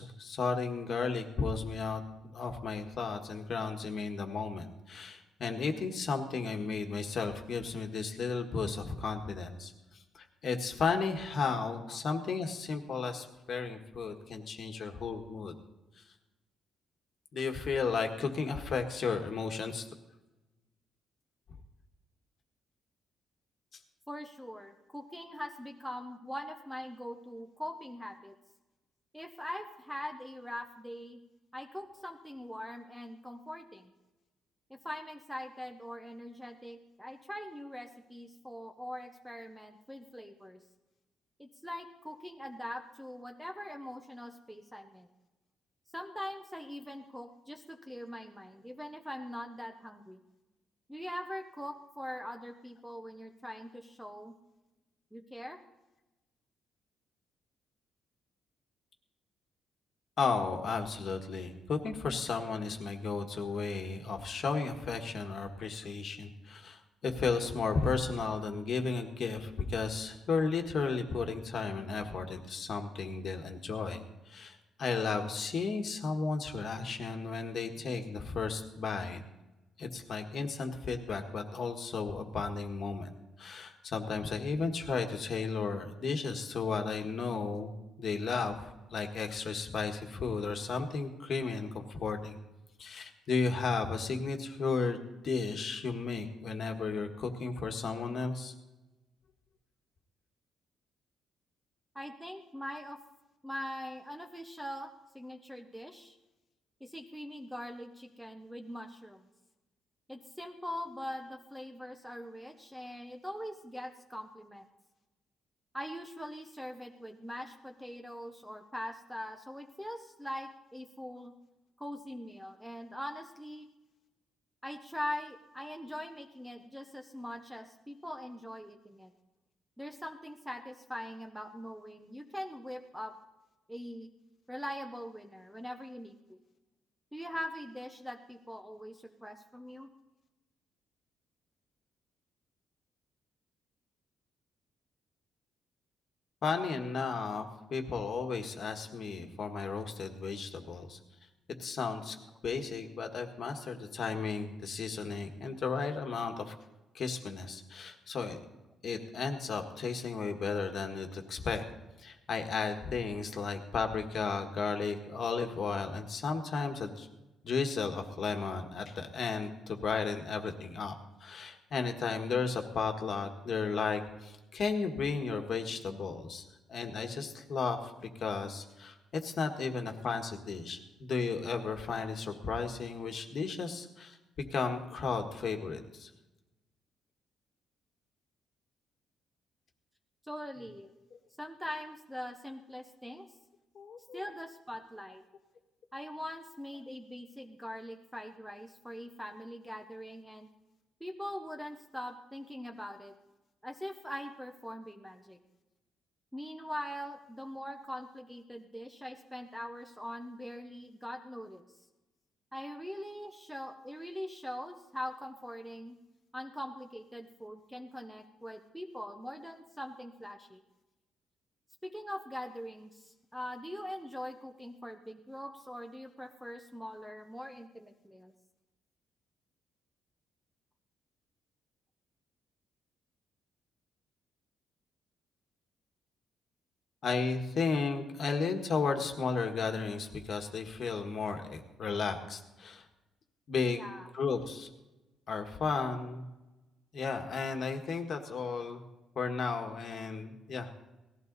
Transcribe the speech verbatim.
Sauteing garlic pulls me out of my thoughts and grounds me in the moment. And eating something I made myself gives me this little boost of confidence. It's funny how something as simple as preparing food can change your whole mood. Do you feel like cooking affects your emotions? For sure, cooking has become one of my go to coping habits. If I've had a rough day, I cook something warm and comforting. If I'm excited or energetic, I try new recipes for or experiment with flavors. It's like cooking adapt to whatever emotional space I'm in. Sometimes I even cook just to clear my mind, even if I'm not that hungry. Do you ever cook for other people when you're trying to show you care? Oh, absolutely. Cooking for someone is my go to way of showing affection or appreciation. It feels more personal than giving a gift because you're literally putting time and effort into something they'll enjoy. I love seeing someone's reaction when they take the first bite. It's like instant feedback, but also a bonding moment. Sometimes I even try to tailor dishes to what I know they love, like extra spicy food or something creamy and comforting. Do you have a signature dish you make whenever you're cooking for someone else? I think my of my unofficial signature dish is a creamy garlic chicken with mushrooms. It's simple, but the flavors are rich and it always gets compliments. I usually serve it with mashed potatoes or pasta, so it feels like a full, cozy meal. And honestly, I try, I enjoy making it just as much as people enjoy eating it. There's something satisfying about knowing you can whip up a reliable winner whenever you need to. Do you have a dish that people always request from you? Funny enough, people always ask me for my roasted vegetables. It sounds basic, but I've mastered the timing, the seasoning, and the right amount of crispiness, so it, it ends up tasting way better than you'd expect. I add things like paprika, garlic, olive oil, and sometimes a dr- drizzle of lemon at the end to brighten everything up. Anytime there's a potluck, they're like, can you bring your vegetables? And I just laugh because it's not even a fancy dish. Do you ever find it surprising which dishes become crowd favorites? Totally. Sometimes the simplest things still the spotlight. I once made a basic garlic fried rice for a family gathering and people wouldn't stop thinking about it, as if I performed a magic. Meanwhile, the more complicated dish I spent hours on barely got noticed. I really show it really shows how comforting uncomplicated food can connect with people more than something flashy. Speaking of gatherings, uh, do you enjoy cooking for big groups or do you prefer smaller, more intimate meals? I think I lean toward smaller gatherings because they feel more eh, relaxed. Big Yeah. groups are fun. Yeah, and I think that's all for now. And yeah,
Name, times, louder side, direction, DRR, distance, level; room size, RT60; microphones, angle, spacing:
voice 1, 0.0-15.6 17.3-19.9 60.2-79.2 79.8-83.1 83.4-92.4 92.8-98.5 146.4-151.0 151.6-152.1 152.4-156.5 156.9-158.4 158.8-161.6 162.0-167.1 167.4-177.9 178.2-184.2 184.5-186.1 193.7-194.2 237.0-242.8 243.5-244.7 245.3-246.3 246.9-248.8 249.1-250.7, left 4 dB, 45° left, 5 dB, 1.5 m, -34 dB
voice 2, 24.1-28.3 29.1-31.2 31.5-33.9 34.7-40.6 41.4-45.1 45.9-50.2 50.9-54.3 55.1-55.6 101.9-103.0 103.4-106.2 106.8-109.3 110.1-114.7 115.7-121.3 121.8-123.7 124.6-129.1 129.8-133.1 133.7-134.1 134.5-136.4 137.1-139.9 190.3-190.9 191.4-193.3 194.1-195.2 195.9-200.5 201.0-203.1 203.6-205.4 206.3-211.7 212.5-216.0 216.3-220.6 221.8-228.3 243.6-244.1, left 1 dB, ahead, 5 dB, 0.8 m, -42 dB
18.5 x 15.0 x 4.0 m, 1.0 s
cardioid pair, 165°, 0 cm